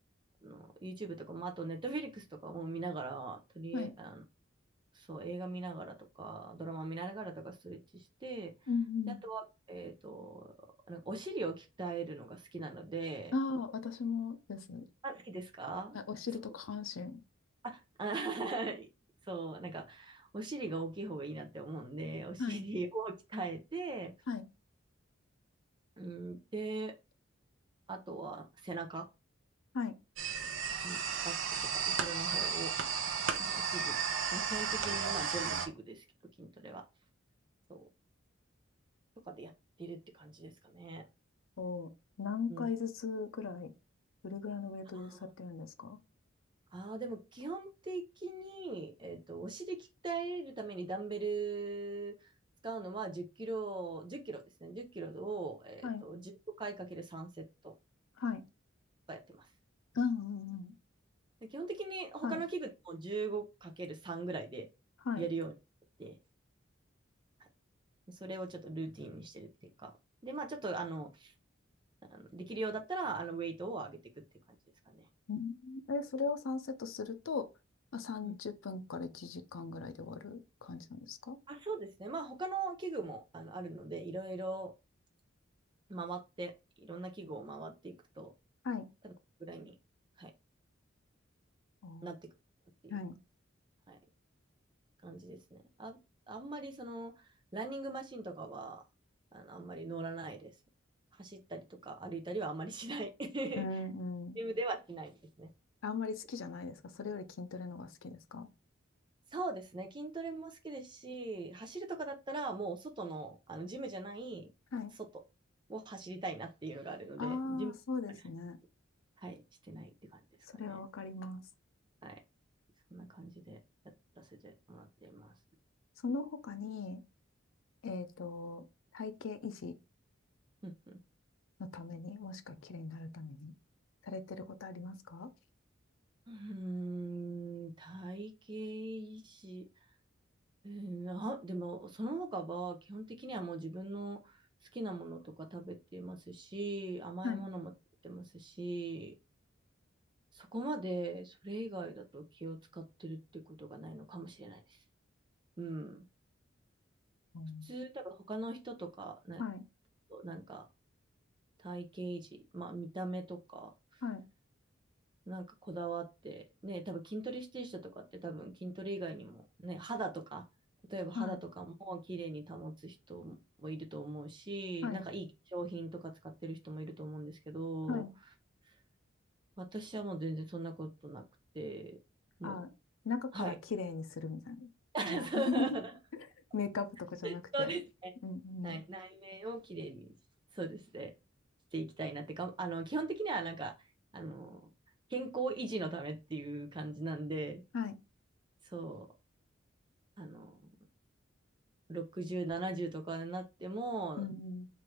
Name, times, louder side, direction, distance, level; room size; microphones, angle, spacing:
voice 1, 0.4-4.2 4.9-8.5 9.2-10.5 10.9-13.3 15.0-16.0 17.6-18.9 19.3-24.1 26.0-26.9 27.9-29.1 30.8-31.4 31.7-32.7 33.4-34.0 34.3-36.0 36.4-36.8 37.7-37.9 39.3-39.5 39.8-41.1 42.5-42.7 45.1-45.2 46.7-52.2 52.6-56.3 56.6-57.7 59.1-59.5 61.5-64.7 65.2-65.5 66.0-66.1 68.2-69.5 69.8-69.9 70.2-71.3 72.1-74.0 74.9-75.1 78.2-78.4 81.5-84.7 85.9-86.5 86.8-88.3 89.0-89.1 89.4-89.7 90.2-90.3 92.0-92.2 93.9-94.0 95.0-96.0 96.3-97.2 97.5-98.8 99.3-100.5 101.1-103.6 104.4-105.5 109.3-114.5 115.7-117.7 119.2-120.2 120.6-120.8 122.0-122.2 122.9-123.6 124.2-125.3 130.6-130.7 136.3-139.7 140.6-144.4 144.7-147.7 148.0-149.1 150.3-154.6 155.6-156.0 157.6-159.4 160.1-160.6 161.6-164.0 165.3-170.4 170.9-176.1 176.4-178.0 179.6-181.2 181.5-182.0 182.4-182.6 183.3-183.6 184.9-185.9 187.2-188.1 188.6-190.1 190.5-191.1 191.7-193.7 194.1-194.7 195.1-197.6 198.6-199.1 200.2-200.6 201.9-204.2, right 3 dB, 25° right, 0.6 m, -40 dB
voice 2, 8.7-9.2 13.3-14.9 15.9-17.2 22.4-22.6 24.3-24.5 29.7-30.0 41.6-41.9 42.2-43.7 44.2-46.0 55.8-56.1 58.2-58.4 59.9-60.7 62.2-62.4 65.1-65.2 75.3-77.5 77.9-81.4 88.6-88.9 91.8-92.2 92.9-93.2 103.6-104.4 105.8-108.5 114.7-115.0 117.2-118.6 120.5-121.4 126.0-127.0 127.8-128.6 128.9-129.7 131.6-133.5 134.0-135.3 147.2-147.5 157.3-157.7 159.4-159.7 164.0-164.2 171.1-171.4 174.8-175.0 177.9-178.1 182.4-182.7 183.0-184.7 185.1-185.8 186.5-187.8 188.2-188.8 197.7-198.0 204.2-204.7, left 4 dB, 85° left, 0.5 m, -38 dB
sound 1, 30.2-35.7, right 6 dB, 75° right, 0.6 m, -34 dB
3.3 x 2.5 x 4.4 m
head